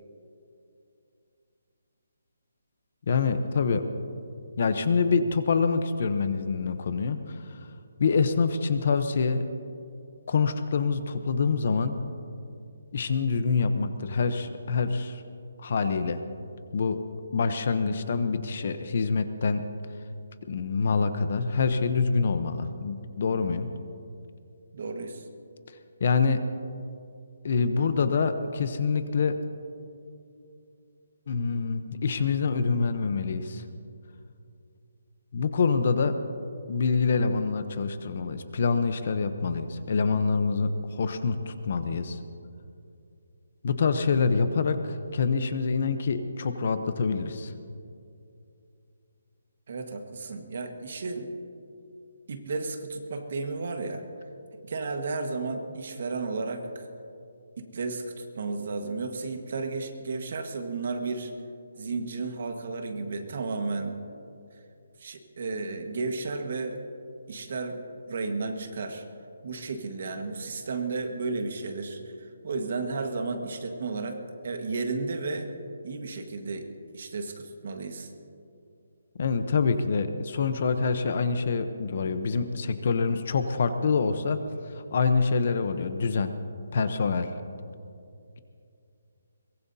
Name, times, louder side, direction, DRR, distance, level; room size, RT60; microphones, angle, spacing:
voice 1, 3.1-3.8 4.6-7.6 8.0-9.4 10.3-11.9 12.9-15.2 15.6-16.2 16.7-17.0 17.3-19.6 20.5-23.7 26.0-26.4 27.4-29.3 31.3-33.6 35.3-36.2 36.7-42.2 43.6-47.5 79.2-84.4 84.7-86.3 86.7-87.3, left 5 dB, 40° left, 10 dB, 0.8 m, -26 dB
voice 2, 24.7-25.2 49.7-51.3 52.3-54.0 54.6-56.9 57.6-61.3 61.8-64.0 65.0-66.8 67.3-67.8 68.1-69.0 69.4-74.2 74.4-75.5 75.8-76.7 76.9-78.1, right 3 dB, 45° right, 5 dB, 1.5 m, -33 dB
22.5 x 20.0 x 2.8 m, 2.5 s
hypercardioid pair, 175°, 0 cm